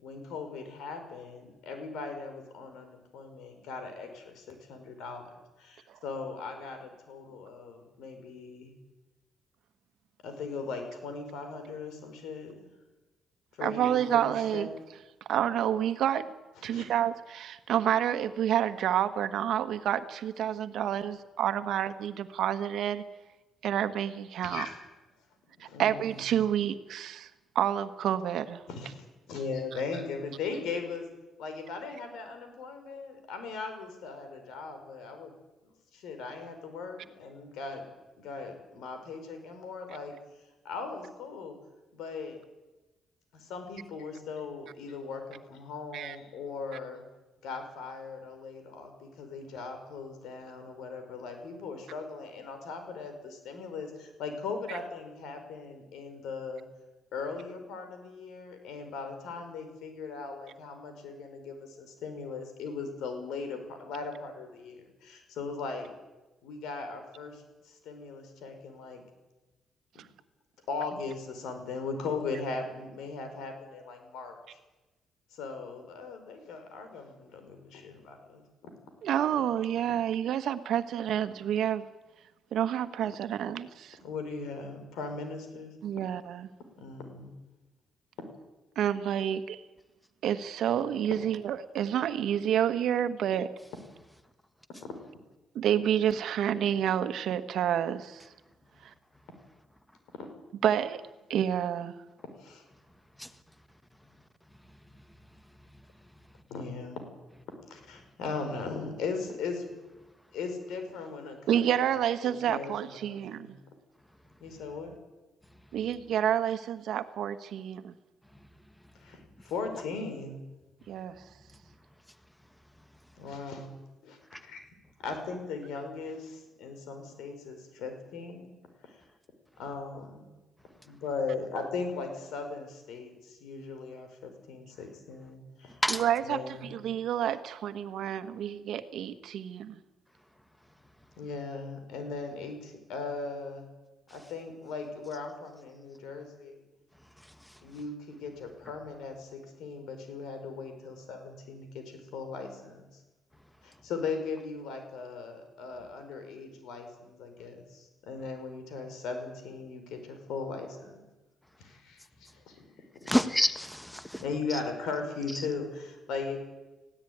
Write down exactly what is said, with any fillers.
when COVID happened, everybody that was on unemployment got an extra six hundred dollars. So I got a total of maybe, I think it was like twenty-five hundred dollars or some shit. I probably got like, I don't know, we got two thousand dollars. No matter if we had a job or not, we got two thousand dollars automatically deposited in our bank account every two weeks, all of COVID. Yeah, they give it. They gave us, like, if I didn't have that unemployment, I mean, I would still have a job, but I would, shit, I ain't had to work and got got my paycheck and more. Like, I was cool, but some people were still either working from home or got fired or laid off because their job closed down or whatever. Like, people were struggling. And on top of that, the stimulus, like COVID, I think happened in the earlier part of the year. And by the time they figured out like how much you're going to give us in stimulus, it was the later part, latter part of the year. So it was like, we got our first stimulus check in like August or something, when COVID happened, may have happened in like March. So uh, they got, our government don't give a shit about us. Oh yeah, you guys have presidents. We have, we don't have presidents. What do you have? Prime ministers? Yeah. Mm. And like, it's so easy. It's not easy out here, but they be just handing out shit to us. But yeah. Yeah. I don't know. It's it's it's different when a we get our license at fourteen. You said what? We can get our license at fourteen. Fourteen? Yes. Wow. I think the youngest in some states is fifteen. Um But I think like southern states usually are fifteen, sixteen. You guys have to be legal at twenty-one. We can get eighteen. Yeah, and then eighteen. Uh, I think like where I'm from in New Jersey, you could get your permit at sixteen, but you had to wait till seventeen to get your full license. So they give you like a, a underage license, I guess, and then when you turn seventeen, you get your full license. And you got a curfew too. Like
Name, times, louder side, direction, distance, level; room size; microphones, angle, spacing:
voice 1, 0.0-5.2 5.6-8.7 10.2-12.7 13.6-14.8 16.6-16.8 24.4-24.8 25.6-26.2 28.7-31.1 31.4-35.3 35.6-37.8 38.2-40.2 40.7-41.6 41.9-42.4 43.3-47.0 47.4-56.7 57.1-65.9 66.4-69.0 70.7-74.6 75.3-78.4 79.7-79.8 84.0-85.7 86.7-87.3 102.4-102.6 106.5-107.0 107.7-109.7 110.3-111.9 112.2-112.8 113.0-113.5 114.4-115.0 119.0-120.4 123.2-123.8 124.0-124.2 124.5-124.6 125.0-128.5 128.8-129.0 129.6-130.4 130.8-135.8 136.2-136.7 141.2-143.7 144.1-146.6 147.6-152.9 153.6-161.1 161.6-162.9 164.2-166.4, left 4 dB, 85° left, 5.1 m, -39 dB
voice 2, 13.6-14.7 15.2-16.3 16.6-23.0 23.6-24.7 25.6-27.3 27.5-28.6 45.9-46.2 79.0-81.9 82.5-83.7 85.8-86.5 88.8-89.6 90.2-93.5 95.5-98.3 100.6-101.0 101.3-101.9 111.5-113.5 115.7-117.9 120.9-121.2 135.9-139.8, right 10 dB, 75° right, 1.3 m, -29 dB
voice 3, 163.1-164.2 164.5-164.6 165.3-165.4, equal, 5° left, 1.5 m, -29 dB
19.5 x 16.0 x 9.5 m
cardioid pair, 90°, 0 cm